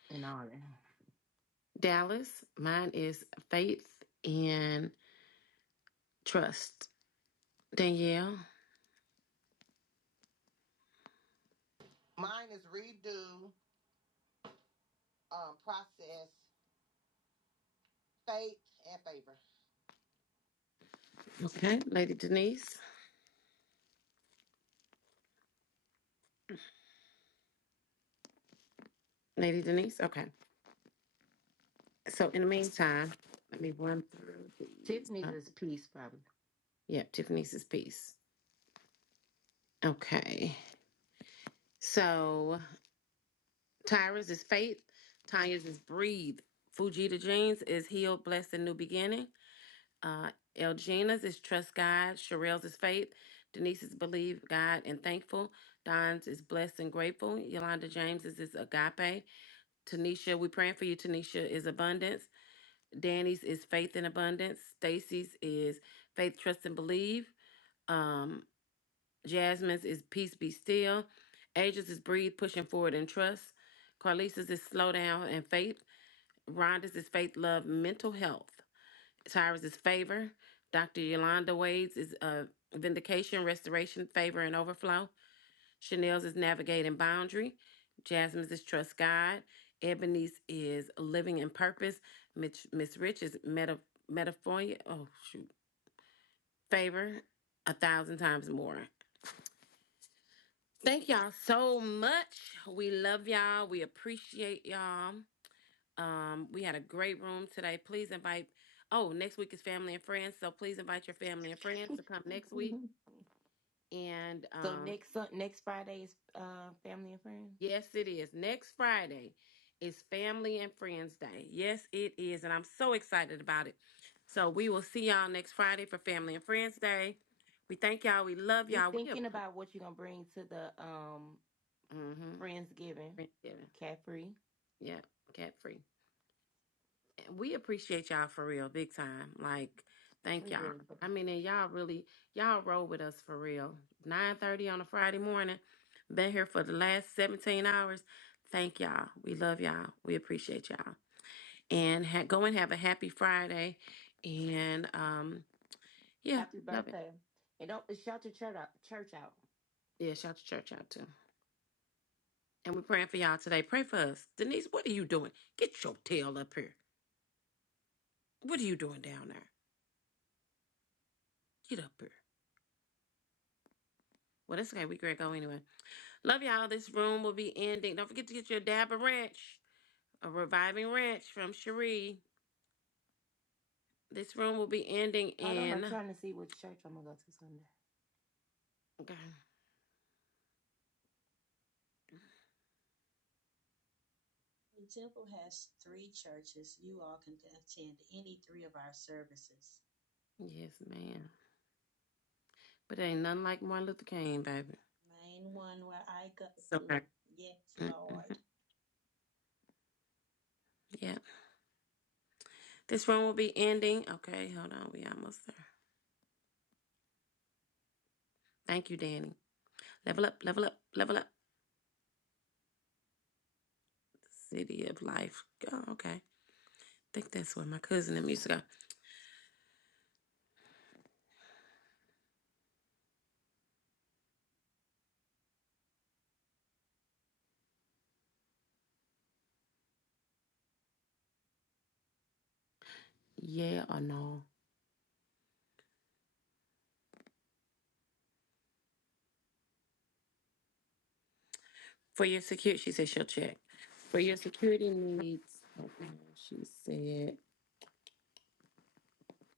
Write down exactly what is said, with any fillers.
and all that. Dallas, mine is faith and trust. Danielle? Mine is redo, um, process, faith, and favor. Okay, Lady Denise. Lady Denise, okay. So in the meantime, let me run through these. Tiffany's uh, is peace, probably. Yeah, Tiffany's is peace. Okay. So Tyra's is faith. Tanya's is breathe. Fujita Jeans is healed, blessed, and new beginning. Uh, Elgina's is trust God. Sherelle's is faith. Denise's believe God and thankful. Don's is blessed and grateful. Yolanda James's is agape. Tanisha, we praying for you. Tanisha is abundance. Danny's is faith and abundance. Stacy's is faith, trust, and believe. Um, Jasmine's is peace, be still. Ages is breathe, pushing forward and trust. Carlisa's is slow down and faith. Rhonda's is faith, love, mental health. Tyra's is favor. Doctor Yolanda Wade's is uh, vindication, restoration, favor, and overflow. Chanel's is navigating boundary. Jasmine's is trust God. Ebony's is living in purpose. Mitch, Miss Rich is meta, metaphoria. Oh, shoot. Favor a thousand times more. Thank y'all so much. We love y'all. We appreciate y'all. Um, we had a great room today. Please invite. Oh, next week is family and friends. So please invite your family and friends to come next week. And um, so next uh, next Friday is uh, family and friends. Yes, it is. Next Friday is Family and Friends Day. Yes, it is, and I'm so excited about it. So we will see y'all next Friday for Family and Friends Day. We thank y'all. We love y'all. We're thinking we about what you're gonna bring to the um mm-hmm. Friendsgiving. Friendsgiving. Cat free. Yeah, cat free. We appreciate y'all for real, big time. Like, thank y'all. Mm-hmm. I mean, and y'all really, y'all roll with us for real. nine thirty on a Friday morning. Been here for the last seventeen hours. Thank y'all. We love y'all. We appreciate y'all. And ha- go and have a happy Friday. And, um, yeah. Happy birthday. And don't shout your church out. Church out. Yeah, shout your church out, too. And we're praying for y'all today. Pray for us. Denise, what are you doing? Get your tail up here. What are you doing down there? Get up here. Well, that's okay. We great go anyway. Love y'all. This room will be ending. Don't forget to get your dab of ranch, a reviving ranch from Cherie. This room will be ending in. I'm trying to see which church I'm gonna go to Sunday. Okay. The temple has three churches. You all can attend any three of our services. Yes, ma'am. But it ain't nothing like Martin Luther King, baby. Main one where I go to. Okay. Yes, Lord. Mm-hmm. Yeah. This room will be ending. Okay, hold on. We almost there. Thank you, Danny. Level up, level up, level up. The City of Life. Oh, okay. I think that's where my cousin and me used to go. Yeah or no? For your security, she said she'll check. For your security needs, okay, she said,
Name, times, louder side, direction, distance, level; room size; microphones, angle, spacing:
voice 1, 0.1-0.9 34.8-36.2 111.5-112.0 112.2-113.2 114.6-117.6 128.7-131.4 132.4-133.2 133.7-134.4 140.4-141.0 156.4-157.2 157.6-159.3 185.4-187.7, equal, 5° right, 0.5 m, -46 dB
voice 2, 1.8-3.2 3.5-3.8 4.2-4.9 6.3-6.7 7.7-8.5 21.3-23.1 26.5-26.7 29.4-30.3 32.1-34.9 35.2-35.3 36.9-38.1 39.8-40.8 41.3-41.5 41.8-42.8 43.8-46.4 46.8-59.6 59.9-62.2 62.9-67.3 67.9-68.4 69.2-71.1 71.5-73.5 74.0-75.7 76.5-78.4 78.9-85.1 85.8-87.7 88.1-93.8 94.1-95.5 96.7-97.2 97.7-98.9 99.2-99.4 100.8-105.2 106.0-108.4 108.9-112.7 113.9-114.9 117.6-119.3 119.8-123.7 124.3-127.2 127.8-129.2 131.9-132.4 133.2-133.7 134.8-135.0 135.4-135.8 137.2-139.7 140.2-140.7 141.0-142.0 142.4-145.6 146.1-150.9 151.2-155.4 156.2-156.4 156.7-156.8 160.0-161.1 162.6-165.3 165.6-166.7 168.4-169.4 171.7-172.1 174.5-179.6 180.2-182.2 184.1-185.9 189.0-189.4 200.4-201.3 202.9-204.7 206.7-207.0 207.8-208.2 211.0-211.5 212.5-215.7 218.7-219.3 219.8-221.3 224.5-226.2 227.1-228.6 229.0-229.4 231.4-231.6 242.8-243.1 243.4-244.4 251.7-255.4 255.7-257.4, left 6 dB, 55° left, 0.3 m, -36 dB
voice 3, 11.8-13.5 14.4-14.6 15.3-16.3 18.3-19.4, right 3 dB, 25° right, 1.3 m, -46 dB
voice 4, 194.7-199.8 200.9-201.0 205.0-206.5 206.8-208.3, right 3 dB, 75° right, 1.3 m, -52 dB
8.1 x 3.1 x 3.9 m
head